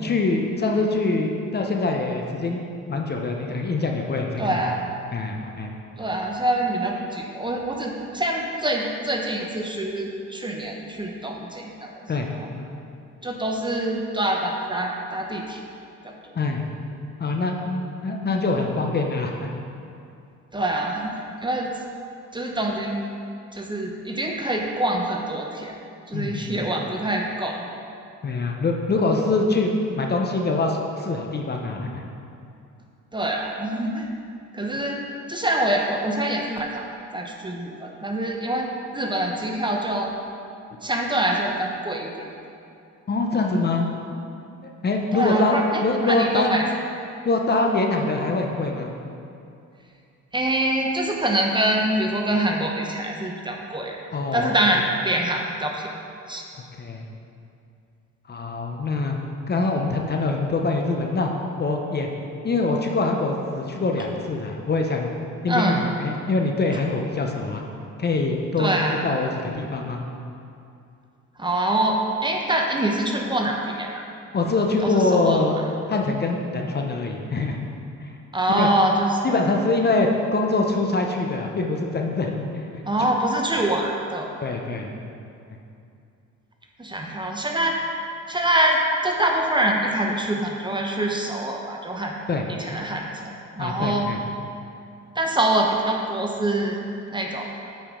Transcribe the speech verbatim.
去上次去到现在也时间蛮久的，你可能印象也不会很深刻。对啊，哎哎，对啊，现在比较不记得。我我只现在最最近一次去是去年去东京那个时候，就都是都要搭搭搭地铁比较多。哎，啊，那那那就很方便啦。对啊，因为就是东京就是已经可以逛很多天，就是也玩不太够。对啊，如如果是去买东西的话，是好地方啊。对啊，可是就像我我我现在也是蛮想再去日本，但是因为日本的机票就相对来说比较贵一点点。哦，这样子吗？哎，如果搭如如果搭如果搭联航的还会很贵吗？哎，就是可能跟比如说跟韩国比起来是比较贵，哦，但是当然联航比较便宜。OK， 好，那刚刚我们谈谈了很多关于日本，那我也因为我去过韩国，只去过两次啦，我也想听听你，嗯，因为你对韩国比较熟啊，可以多介绍我几个地方吗？好啊，我哎，但哎你是去过哪边啊？我只有去过汉城跟仁川而已。哦，就是基本上是因为工作出差去的，并不是真正。哦，不是去玩的。对对。我想看，现在现在就大部分人一开始去可能就会去首尔吧，就汉以前的汉城，然后但首尔比较多是那种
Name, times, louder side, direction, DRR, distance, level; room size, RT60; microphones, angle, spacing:
voice 1, 0.0-2.6 2.9-4.6 5.1-5.7 12.1-12.3 12.6-12.7 16.4-16.6 17.2-19.5 26.1-26.6 28.2-32.0 43.1-43.9 44.8-45.6 45.8-46.5 47.2-48.9 54.1-54.6 56.8-57.0 58.3-59.2 59.5-61.3 61.6-62.1 62.4-65.1 65.4-67.6 68.0-70.0 74.3-75.6 75.9-77.6 78.5-78.7 79.2-82.8 84.4-84.9 92.3-92.4 93.6-94.2, left 3 dB, 35° left, 2 dB, 0.7 m, -24 dB
voice 2, 4.4-4.9 6.0-12.1 12.4-12.5 13.2-15.6 16.0-16.3 20.5-21.7 22.3-23.1 23.5-25.7 26.1-27.6 33.1-34.1 34.5-35.0 35.3-36.9 37.1-38.7 38.9-40.1 40.8-42.2 45.1-46.7 50.3-54.0 54.3-55.9 56.3-56.4 65.5-65.9 68.6-69.1 71.4-74.0 74.8-75.4 78.3-79.4 82.9-84.3 86.8-87.7 88.3-88.8 89.0-92.1 92.5-94.1 95.1-97.5, right 1 dB, 15° right, 0 dB, 0.7 m, -25 dB
8.5 x 5.1 x 3.7 m, 2.5 s
cardioid pair, 90°, 30 cm